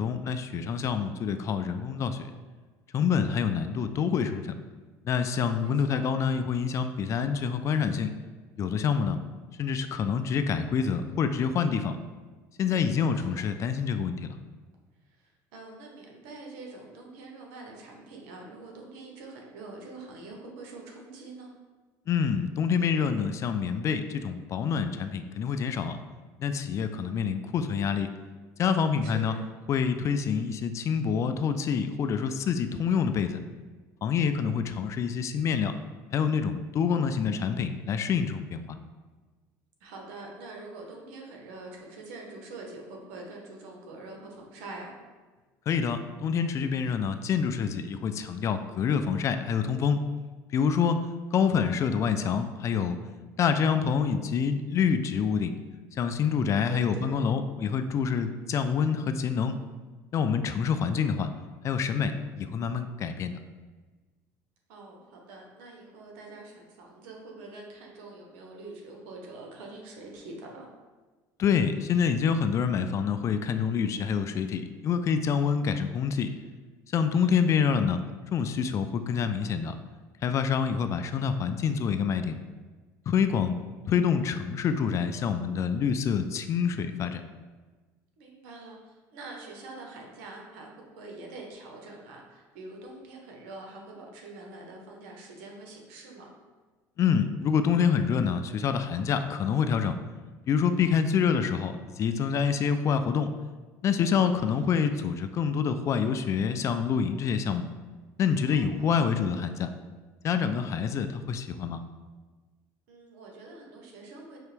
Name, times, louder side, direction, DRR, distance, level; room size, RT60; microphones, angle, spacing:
voice 1, 0.0-2.3 2.9-4.5 5.0-8.1 8.6-9.2 9.6-11.9 12.6-14.4 22.1-26.0 26.4-28.1 28.6-29.4 29.7-33.4 34.0-35.7 36.1-38.8 45.7-50.0 50.5-51.0 51.3-53.0 53.4-55.5 55.9-59.6 60.1-61.3 61.6-63.4 71.4-76.3 76.9-78.0 78.3-79.8 80.2-82.4 83.1-83.6 83.9-87.2 97.0-100.0 100.5-103.3 103.8-107.7 108.2-109.7 110.2-111.8, left 6 dB, 45° left, 9 dB, 0.4 m, -27 dB
voice 2, 5.6-6.1 12.8-13.3 15.2-21.5 29.0-29.5 39.8-44.9 56.7-57.2 64.7-70.7 77.1-77.5 88.2-96.3 104.5-104.8 108.5-109.0 112.9-114.4, right 2 dB, 85° right, 0 dB, 1.0 m, -45 dB
5.5 x 2.9 x 3.3 m, 1.3 s
supercardioid pair, 100°, 7 cm